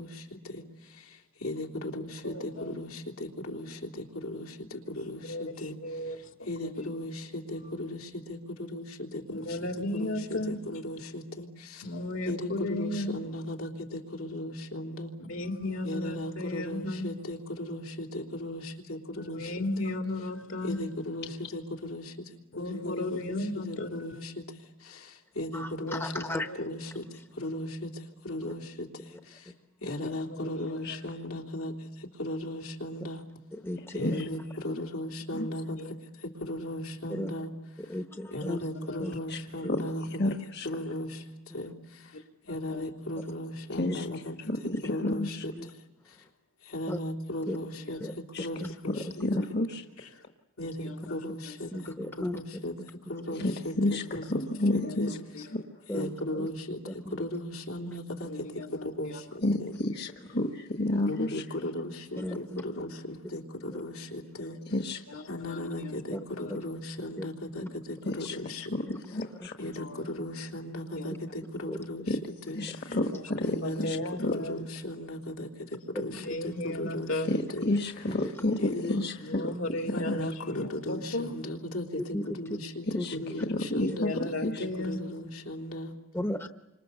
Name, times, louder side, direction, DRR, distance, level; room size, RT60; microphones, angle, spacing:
voice 1, 0.0-11.9 12.3-15.1 15.8-19.7 20.6-26.3 26.6-29.5 29.8-33.2 33.9-37.5 37.8-38.0 38.3-40.0 40.6-44.5 44.8-46.3 46.6-49.6 50.0-50.2 50.6-54.4 54.7-55.5 55.9-59.7 61.0-64.6 65.3-68.7 69.6-72.2 72.5-73.0 73.4-77.7 78.6-79.0 79.9-86.0, left 1 dB, 90° left, 0 dB, 3.5 m, -37 dB
voice 2, 2.2-2.7 5.3-6.3 6.7-6.9 9.3-10.6 11.8-13.1 15.2-17.1 19.2-20.8 22.5-24.0 25.8-26.7 30.0-30.1 30.4-31.0 34.0-34.1 35.8-35.9 38.7-39.0 42.5-42.9 44.9-45.0 47.8-48.0 50.8-51.2 51.4-51.5 54.3-54.4 54.8-55.6 58.3-59.2 62.1-62.3 65.1-65.9 66.4-66.5 69.8-70.1 71.0-71.1 73.1-73.2 73.6-74.7 76.2-77.3 79.1-81.6 83.1-83.2 83.7-85.0, left 1 dB, 70° left, 4 dB, 2.1 m, -36 dB
voice 3, 25.5-26.5 33.5-34.2 34.7-34.8 37.1-37.3 37.9-38.6 39.0-39.1 39.6-39.7 40.7-40.8 43.9-44.0 45.6-45.7 46.9-47.0 47.5-47.6 48.0-48.1 48.6-48.7 48.9-49.0 49.3-49.4 51.7-52.4 55.9-56.5 56.9-57.1 62.2-62.6 66.1-66.2 67.2-67.3 68.9-69.7 71.7-71.8 76.1-76.3 76.7-76.8 78.1-78.3 82.1-82.2 82.9-83.4 83.9-84.0 86.1-86.5, left 1 dB, 10° left, 7 dB, 0.8 m, -36 dB
voice 4, 40.2-40.7 43.8-44.0 44.5-45.4 48.3-48.5 49.2-49.8 53.4-54.0 54.3-55.1 55.5-55.6 59.4-61.4 64.7-65.0 68.0-68.4 68.7-69.5 72.1-72.2 72.5-74.3 77.3-78.6 78.9-79.1 79.9-80.1 82.9-83.2 83.5-84.6, left 1 dB, 50° left, 5 dB, 1.5 m, -30 dB
29.5 x 26.0 x 7.0 m, 1.1 s
head